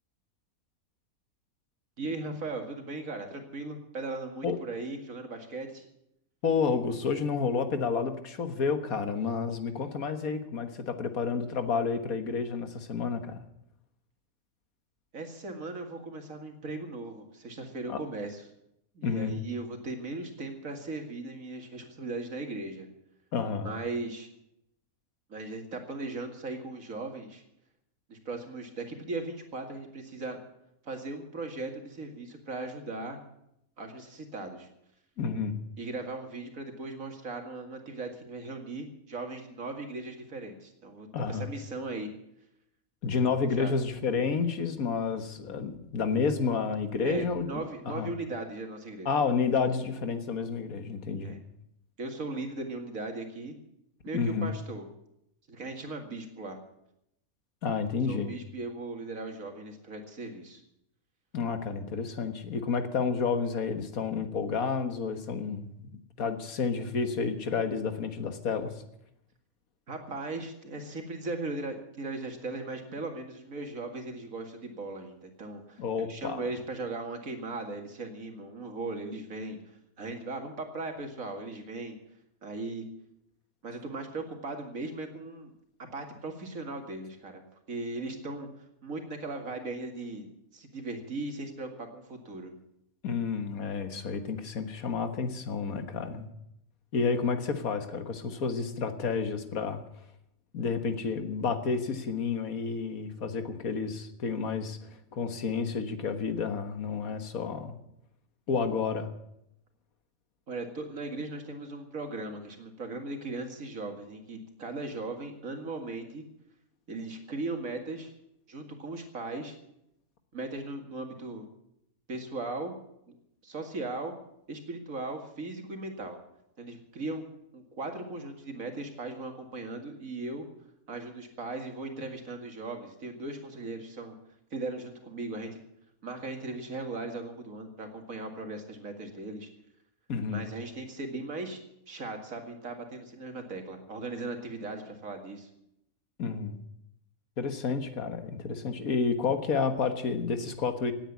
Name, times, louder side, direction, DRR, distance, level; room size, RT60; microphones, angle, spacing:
voice 1, 2.0-5.9 15.1-18.4 18.9-22.9 23.6-24.3 25.3-27.4 28.1-30.4 30.8-33.2 33.8-34.7 35.8-42.1 43.6-43.7 47.0-49.1 51.2-51.4 52.0-53.6 54.0-54.9 55.5-56.6 58.1-60.6 69.9-75.8 76.1-79.6 80.0-82.0 82.4-82.8 83.6-85.5 85.8-87.4 87.7-88.5 88.8-90.3 90.5-92.5 110.5-116.2 116.9-118.1 118.5-119.6 120.3-121.5 122.1-122.7 123.1-123.2 123.4-124.1 124.5-126.2 126.6-127.2 127.5-130.5 130.9-134.1 134.5-135.6 136.0-139.5 140.3-141.6 141.9-145.5, right 2 dB, 75° right, 4 dB, 2.6 m, -38 dB
voice 2, 6.4-13.4 17.9-18.0 19.0-19.4 23.3-23.7 35.2-35.6 41.1-41.5 43.0-48.1 49.1-51.4 54.1-54.5 57.6-58.3 61.3-68.8 75.8-76.5 93.0-96.3 96.9-99.8 100.5-104.8 105.1-107.8 108.5-109.1 140.1-140.4 146.2-146.6 147.4-150.9, left 5 dB, 85° left, 9 dB, 1.9 m, -30 dB
17.5 x 9.1 x 8.4 m, 0.79 s
omnidirectional pair, 1.5 m